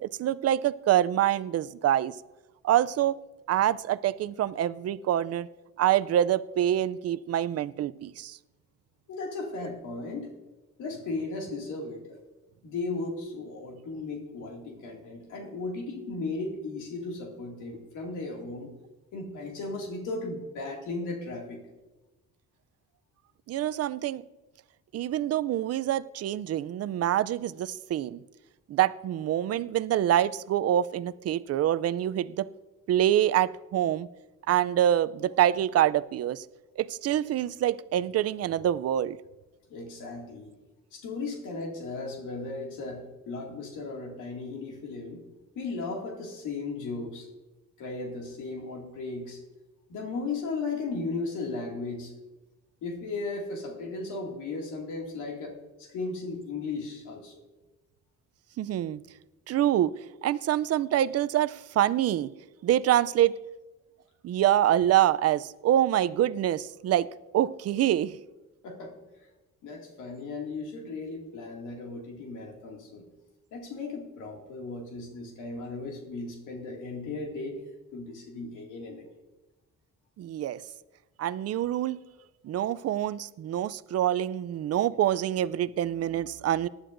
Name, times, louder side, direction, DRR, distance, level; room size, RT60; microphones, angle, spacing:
voice 1, 0.0-2.1 2.6-3.2 3.5-5.5 5.8-8.4 23.5-24.2 24.9-28.2 28.7-32.5 32.9-34.1 34.5-36.4 36.8-39.2 58.6-59.0 59.5-59.9 60.2-62.3 62.6-63.3 64.2-67.1 67.3-68.2 80.2-80.6 81.2-82.0 82.4-86.7, right 11 dB, 55° right, 16 dB, 0.5 m, -26 dB
voice 2, 9.1-10.3 10.8-12.2 12.6-18.7 19.1-21.6 39.7-40.5 40.9-45.2 45.6-47.3 47.8-49.4 49.9-52.1 52.8-57.4 68.6-68.9 69.6-73.1 73.5-77.6 77.9-79.1, left 3 dB, 85° left, 1 dB, 2.3 m, -36 dB
18.5 x 11.0 x 2.6 m, 1.1 s
cardioid pair, 90°, 30 cm